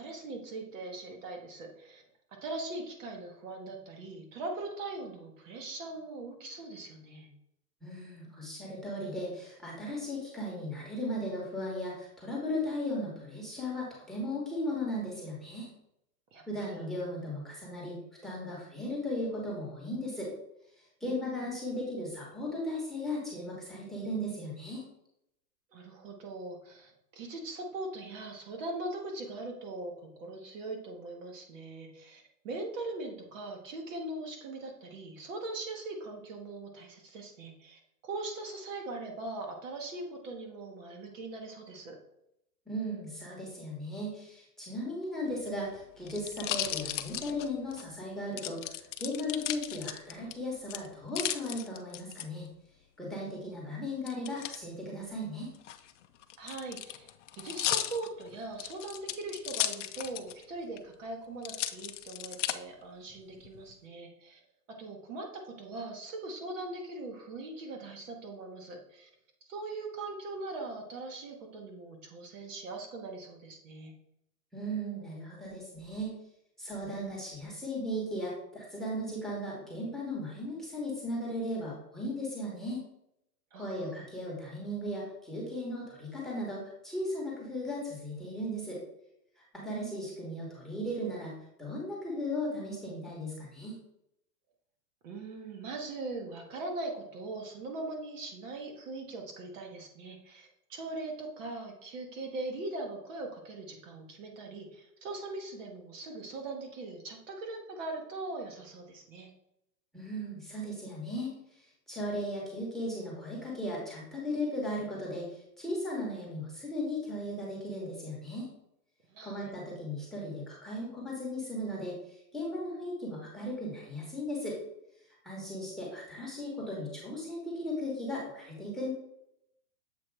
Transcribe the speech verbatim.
レスについて知りたいです。新しい機械の不安だったり、トラブル対応のプレッシャーも大きそうですよね。うん、おっしゃる通りで、新しい機械に慣れるまでの不安やトラブル対応のプレッシャーはとても大きいものなんですよね。やっ普段のぱり。業務とも重なり、負担が増えるということも多いんです。現場が安心できるサポート体制が注目されているんですよね。なるほど。技術サポートや相談窓口があると心強いと思いますね。メンタル面とか休憩の仕組みだったり、相談しやすい環境も大切ですね。こうした支えがあれば、新しいことにも前向きになれそうです。うん、そうですよね。ちなみになんですが、技術サポートやメンタル面の支えがあると、現場の雰囲気や働きやすさはどう変わると思いますかね。具体的な場面があれば教えてくださいね。はい。技術サポートや相談できる人がいると、一人で抱え込まなくていいって思えて安心できますね。あと、困ったことはすぐ相談できる雰囲気が大事だと思います。そういう環境なら新しいことにも挑戦しやすくなりそうですね。うーん、なるほどですね。相談がしやすい雰囲気や雑談の時間が現場の前向きさにつながる例は多いんですよね。声を掛ああ、け合うタイミングや休憩の取り方など小さな工夫が続いているんです。新しい仕組みを取り入れるならどんな工夫を試してみたいですかね。うーん、まず、わからないことをそのままにしない雰囲気を作りたいですね。朝礼とか休憩でリーダーが声をかける時間を決めたり、操作ミスでもすぐ相談できるチャットグループがあると良さそうですね。うん、そうですよね。朝礼や休憩時の声かけやチャットグループがあることで小さな悩みもすぐに共有ができるんですよね。困った時に一人で抱え込まずに済むので、現場の雰囲気も明るくなりやすいんです。安心して新しいことに挑戦できる空気が生まれていく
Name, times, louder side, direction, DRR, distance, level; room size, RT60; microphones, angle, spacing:
voice 1, 0.0-2.0 2.4-7.3 16.3-16.8 21.0-21.5 25.7-42.0 56.4-57.1 57.3-64.4 64.7-69.1 69.4-73.9 83.5-84.1 89.6-90.0 95.0-109.3 119.1-119.6, right 2 dB, 50° right, 1 dB, 1.4 m, -41 dB
voice 2, 7.8-15.7 16.5-20.3 21.0-24.8 42.7-52.5 53.0-55.5 74.5-76.2 76.6-82.8 83.5-88.8 89.4-93.8 109.9-111.3 111.6-118.5 119.2-124.6 125.2-128.9, left 1 dB, ahead, -4 dB, 1.3 m, -36 dB
sound 1, 45.3-47.8 48.4-50.3 50.7-52.2 54.1-54.6 55.5-60.4 60.8-60.9 61.4-62.6 63.2-63.7, left 12 dB, 50° left, 0.5 m, -35 dB
7.4 x 2.8 x 4.6 m, 0.80 s
hypercardioid pair, 140°, 49 cm